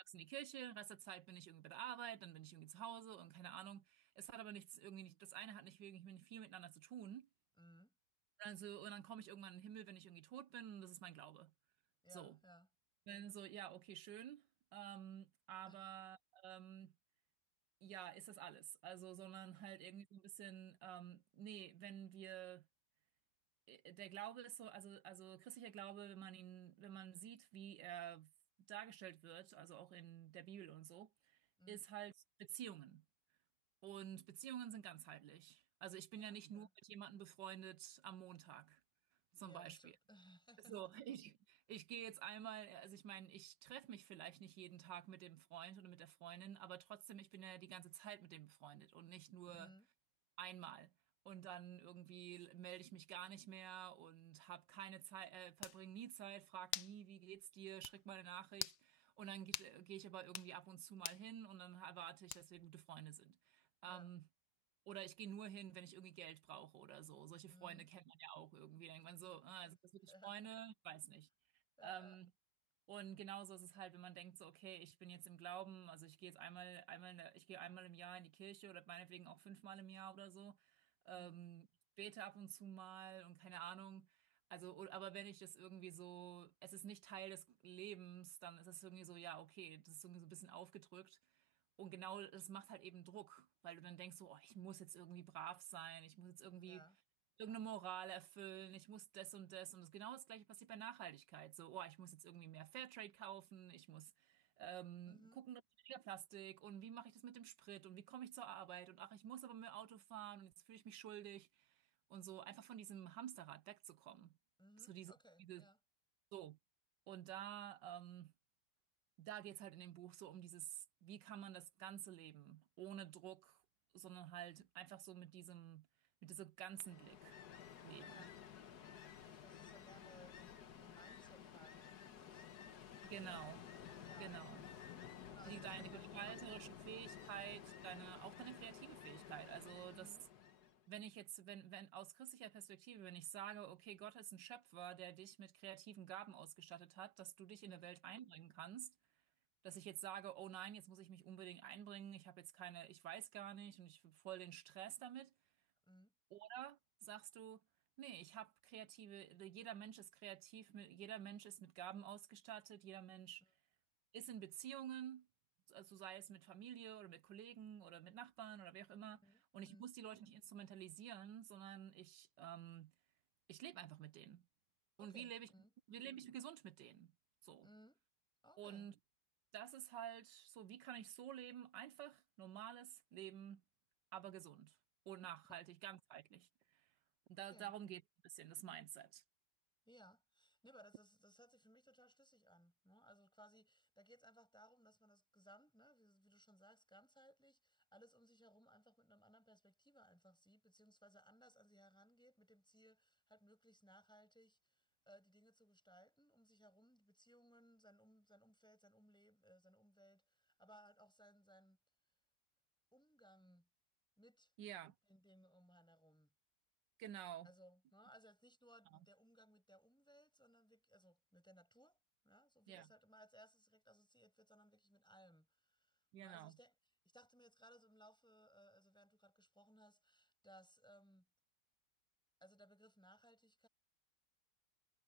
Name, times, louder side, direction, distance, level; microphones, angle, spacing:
voice 1, 0.1-7.3 8.4-11.5 12.1-12.4 13.1-14.5 14.7-16.9 17.8-22.7 23.7-28.3 28.7-31.4 31.7-32.1 32.4-33.0 33.8-38.8 39.3-39.9 40.7-49.7 50.4-50.9 51.2-64.2 64.9-71.3 71.8-72.3 72.9-81.7 82.0-84.1 84.5-91.2 91.8-96.8 97.4-111.7 112.1-114.3 114.9-115.1 115.4-115.6 116.3-116.6 117.1-118.3 119.2-123.6 123.9-125.9 126.2-127.4 127.8-128.2 133.0-133.6 134.2-134.6 135.4-140.1 140.9-148.9 149.6-155.3 156.3-157.6 158.0-163.4 164.1-165.3 165.7-169.2 169.5-172.9 173.5-174.5 175.0-175.5 175.9-177.1 177.4-177.7 178.6-178.9 179.5-183.6 184.1-184.8 185.1-186.5 187.3-189.2 214.6-214.9 217.0-217.5 222.7-222.9 226.1-226.6, right 11 dB, 90° right, 1.4 m, -52 dB
voice 2, 7.6-7.9 12.0-12.7 15.7-15.9 19.5-19.7 31.6-31.9 36.1-36.7 39.4-40.8 49.5-49.9 63.8-64.1 67.5-67.9 69.2-69.7 70.1-70.4 71.8-72.2 81.1-81.4 96.5-97.0 105.1-105.4 114.6-115.8 128.0-128.4 129.2-132.5 133.1-133.5 134.0-134.8 135.3-136.3 136.6-137.3 139.9-140.3 147.7-147.8 155.9-156.1 163.4-163.5 169.2-169.9 175.0-175.7 177.6-178.0 178.4-178.9 187.5-187.7 189.9-211.8 212.9-213.7 214.2-214.5 215.1-216.3 217.4-222.0 222.2-226.7 227.1-231.3 232.4-233.7, right 1 dB, ahead, 6.9 m, -66 dB
sound 1, 55.2-55.3 55.6-55.8 56.7-57.0 57.3-57.4 57.8-58.0 58.5-58.8 59.5-59.7 60.2-60.5 61.0-61.3 62.3-62.7, left 13 dB, 85° left, 1.4 m, -45 dB
Ocean, 126.7-140.8, left 9 dB, 65° left, 1.6 m, -55 dB
omnidirectional pair, 1.9 m